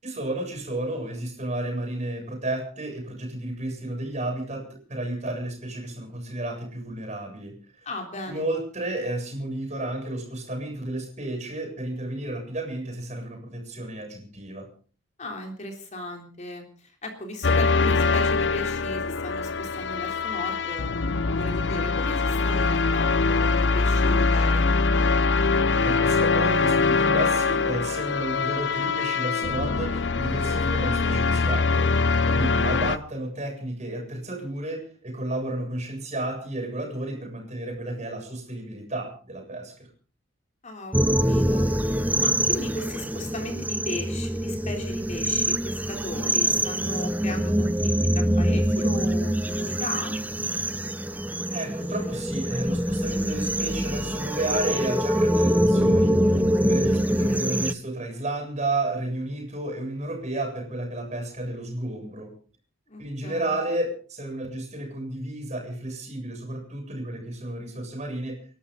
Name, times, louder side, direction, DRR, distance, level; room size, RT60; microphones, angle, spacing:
voice 1, 0.0-7.9 8.3-14.7 25.8-39.9 51.5-62.3 63.0-68.4, right 1 dB, 35° right, 4 dB, 7.6 m, -32 dB
voice 2, 7.8-8.5 15.2-24.7 32.5-32.7 40.6-41.0 41.3-50.1 62.9-63.5, left 1 dB, 35° left, 2 dB, 3.4 m, -37 dB
sound 1, 17.4-33.0, left 4 dB, 60° left, 0.8 m, -23 dB
sound 2, 40.9-57.7, right 1 dB, 10° right, 0.7 m, -24 dB
29.5 x 12.0 x 4.0 m, 0.39 s
head